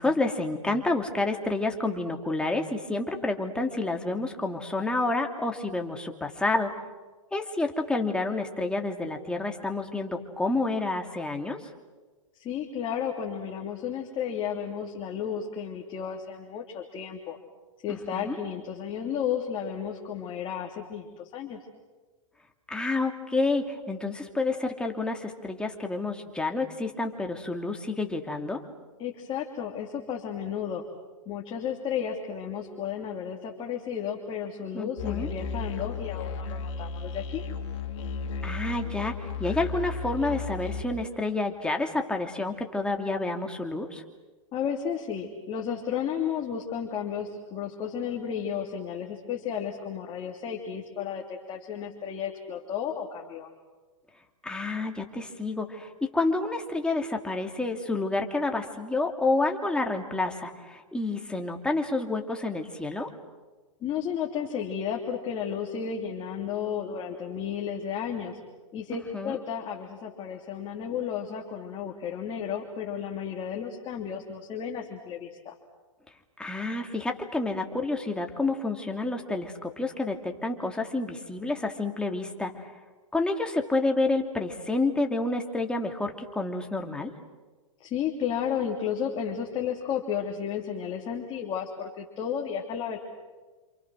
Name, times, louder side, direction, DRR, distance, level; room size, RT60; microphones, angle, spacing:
voice 1, 0.0-6.7 7.3-11.6 17.9-18.4 22.7-28.6 34.7-35.3 38.4-44.0 54.4-63.1 68.9-69.4 76.4-82.7 83.1-87.1, left 2 dB, 5° left, 3 dB, 2.7 m, -29 dB
voice 2, 12.4-17.4 17.8-21.6 29.0-30.8 31.3-37.4 44.5-53.5 63.8-68.4 68.7-75.6 87.8-93.0, left 8 dB, 30° left, 0 dB, 3.0 m, -33 dB
Musical instrument, 35.0-40.8, left 4 dB, 60° left, 3.4 m, -34 dB
28.5 x 27.5 x 6.4 m, 1.3 s
hypercardioid pair, 120°, 17 cm